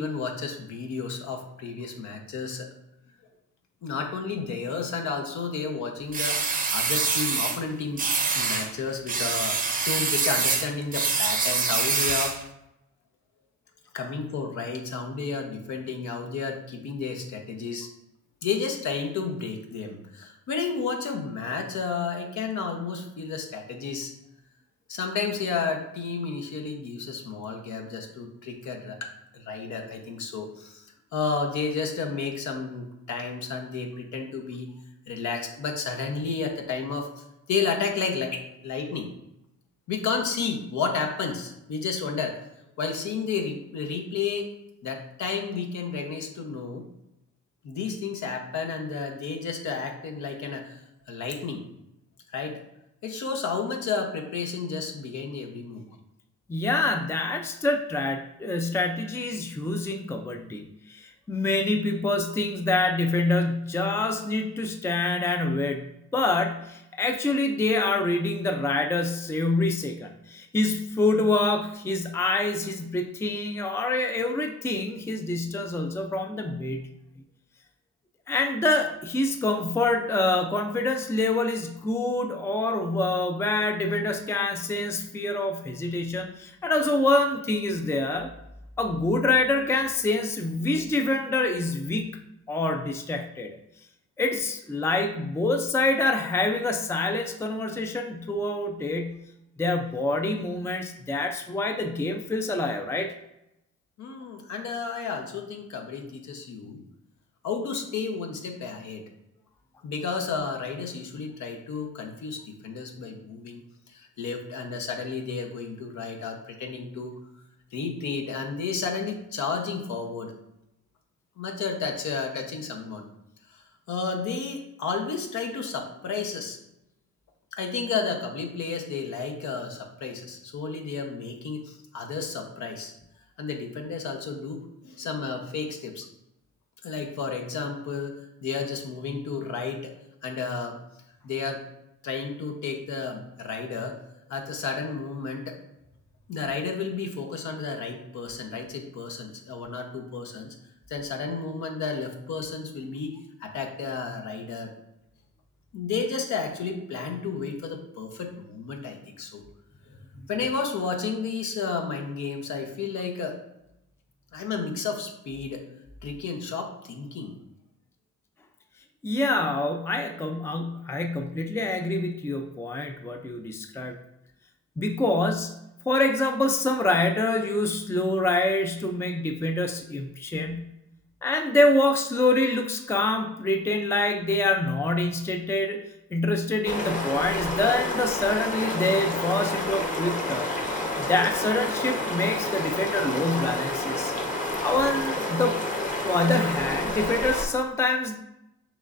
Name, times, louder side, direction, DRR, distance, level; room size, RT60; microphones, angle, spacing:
voice 1, 0.0-2.7 3.8-6.4 6.7-8.0 8.3-12.3 13.9-17.9 18.4-24.1 24.9-30.8 31.1-34.7 35.1-39.1 39.9-42.4 42.8-44.5 44.8-46.9 47.6-51.6 52.3-52.6 53.0-55.8 104.0-106.8 107.4-109.0 109.8-113.6 113.9-117.1 117.7-120.3 121.4-123.0 123.5-126.6 127.5-132.9 133.4-136.1 136.8-139.9 140.2-140.8 141.2-141.6 142.0-144.0 144.3-145.5 146.3-150.5 150.9-153.1 153.4-154.7 155.7-159.4 160.3-163.4 164.3-165.6 166.0-167.3, left 5 dB, 70° left, 4 dB, 0.9 m, -32 dB
sound 1, 6.1-7.6 8.0-8.7 9.1-12.4, right 4 dB, 25° right, 0.7 m, -25 dB
voice 2, 56.5-76.9 78.3-88.3 88.8-92.2 92.5-93.6 94.2-99.2 99.6-103.1 169.0-174.0 174.8-175.6 175.9-180.7 181.2-185.8 186.1-194.1 194.6-195.6 196.0-198.2, left 2 dB, 10° left, 5 dB, 0.4 m, -26 dB
sound 2, 186.7-197.5, left 1 dB, 25° left, 0.9 m, -29 dB
6.2 x 3.2 x 2.5 m, 0.85 s
cardioid pair, 90°, 30 cm